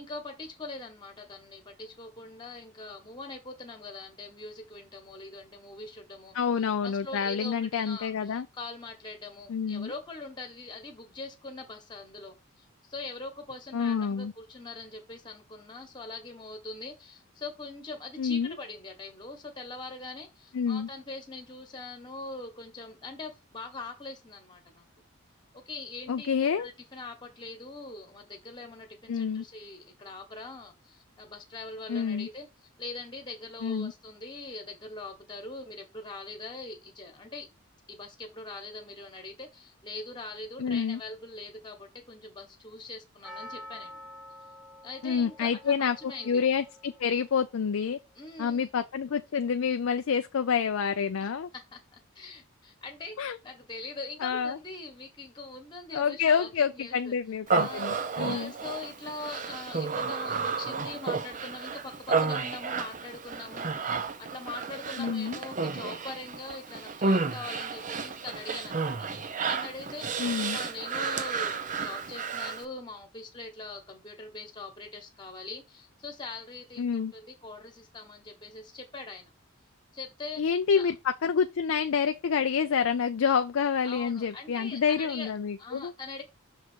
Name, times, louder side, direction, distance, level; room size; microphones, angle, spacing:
voice 1, 0.0-24.9 25.5-32.5 32.8-37.5 37.9-44.0 44.8-46.4 48.1-48.7 51.2-51.3 51.5-57.1 57.6-79.3 79.9-80.5 80.7-80.9 83.3-83.4 83.8-85.3 85.6-86.2, left 3 dB, 20° left, 1.2 m, -42 dB
voice 2, 6.3-8.5 9.5-9.9 13.7-14.3 18.2-18.5 20.5-20.9 26.1-26.7 29.1-29.4 31.9-32.3 33.6-33.9 40.6-41.0 45.0-46.0 46.3-48.0 48.4-51.5 53.2-53.4 54.2-54.6 55.9-58.5 65.0-65.4 70.2-70.6 76.8-77.1 80.4-85.9, left 6 dB, 80° left, 0.4 m, -28 dB
Percussion, 43.2-47.6 47.9-48.0, left 1 dB, 5° right, 1.0 m, -48 dB
Human voice, 57.5-72.7, right 4 dB, 35° right, 0.6 m, -32 dB
6.3 x 3.7 x 4.4 m
head